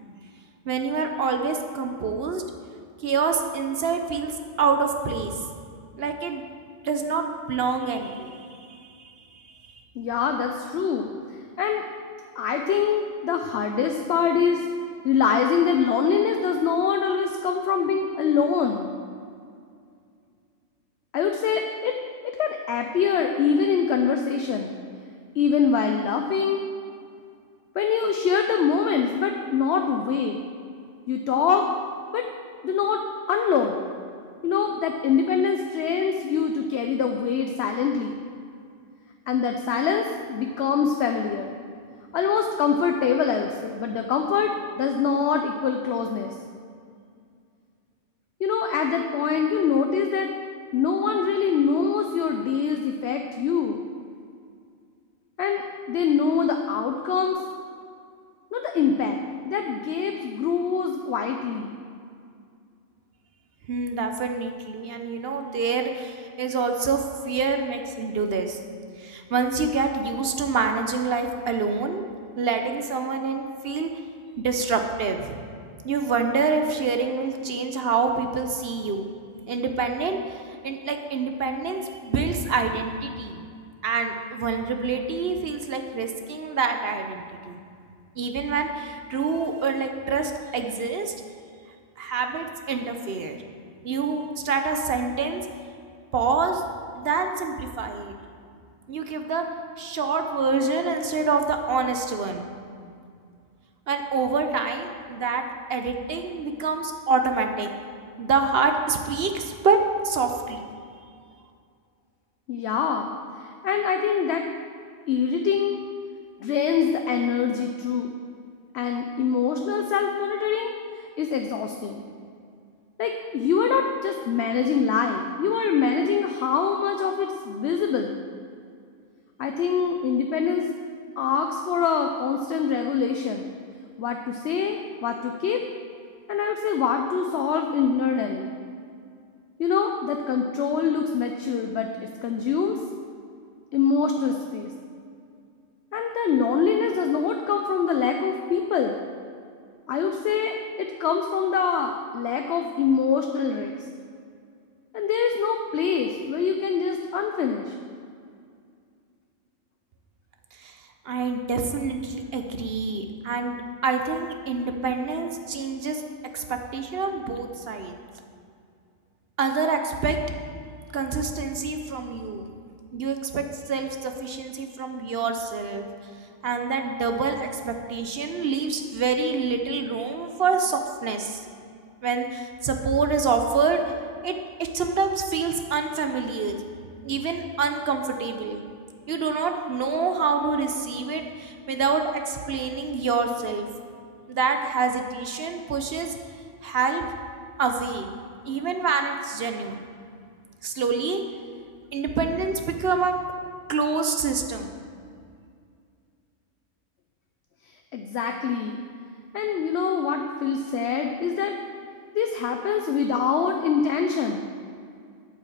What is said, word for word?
When you are always composed, chaos inside feels out of place, like it does not belong anywhere. Yeah, that's true. And I think the hardest part is realizing that loneliness does not always come from being alone. I would say it, it can appear even in conversation, even while laughing, when you share the moments but not wait. You talk but do not unload. You know that independence trains you to carry the weight silently, and that silence becomes familiar, almost comfortable, I would say. But the comfort does not equal closeness. You know, at that point, you notice that no one really knows your days affect you, and they know the outcomes, not the impact. That gap grows quietly. Hmm, definitely. And you know, there is also fear mixed into this. Once you get used to managing life alone, letting someone in feel disruptive. You wonder if sharing will change how people see you. Independent, and like independence builds identity, and vulnerability feels like risking that identity. Even when true or like trust exists, habits interfere. You start a sentence, pause, then simplify it. You give the short version instead of the honest one. And over time, that editing becomes automatic. The heart speaks but softly. Yeah, and I think that irritating drains the energy too, and emotional self monitoring is exhausting. Like, you are not just managing life, you are managing how much of it's visible. I think independence asks for a constant regulation. What to say, what to keep, and I would say what to solve internally. You know, that control looks mature, but it consumes emotional space. And the loneliness does not come from the lack of people. I would say it comes from the lack of emotional rest. And there is no place where you can just unfinish. I definitely agree, and I think independence changes expectation on both sides. Other expect consistency from you. You expect self sufficiency from yourself, and that double expectation leaves very little room for softness. When support is offered, it, it sometimes feels unfamiliar, even uncomfortable. You do not know how to receive it without explaining yourself. That hesitation pushes help away, even when it's genuine. Slowly, independence become a closed system. Exactly. And you know what feels sad is that this happens without intention.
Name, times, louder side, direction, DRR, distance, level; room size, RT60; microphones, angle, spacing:
voice 1, 0.7-2.4 3.0-5.3 6.0-6.4 6.8-9.1 63.7-68.6 69.0-72.0 72.4-73.9 74.4-75.3 75.8-79.1 79.5-83.4 83.8-87.6 88.2-91.1 92.0-93.4 93.8-95.4 96.1-96.6 97.0-98.1 98.9-99.5 99.8-102.5 103.9-105.4 105.7-107.7 108.2-109.8 110.0-110.6 160.6-160.8 161.0-163.6 163.8-166.0 166.3-167.9 169.4-170.2 170.9-172.5 172.9-175.9 176.4-181.4 182.0-183.8 184.2-186.5 187.0-188.6 189.1-193.7 194.3-196.1 196.6-197.0 197.6-198.2 198.5-199.8 200.6-201.2 201.9-203.1 203.7-204.8, right 5 dB, 55° right, 6 dB, 0.8 m, -26 dB
voice 2, 10.0-11.1 11.6-11.8 12.4-14.6 15.0-18.9 21.1-21.9 22.4-24.7 25.4-26.7 27.7-30.4 31.1-31.7 32.1-32.3 32.6-33.0 33.3-33.8 34.4-38.1 39.3-41.5 42.1-46.4 48.4-50.3 50.7-53.8 55.4-57.4 58.5-59.2 59.5-61.8 112.5-113.1 113.4-114.5 115.1-115.8 116.4-118.2 118.7-120.7 121.2-122.0 123.0-128.2 129.4-130.7 131.2-133.5 134.0-135.6 136.3-138.5 139.6-141.9 142.2-142.8 143.7-144.7 145.9-149.0 149.9-153.8 154.9-157.7 207.9-208.8 209.3-211.5 212.1-214.4, left 7 dB, 65° left, 5 dB, 0.7 m, -24 dB
7.8 x 5.6 x 7.1 m, 2.3 s
omnidirectional pair, 1.4 m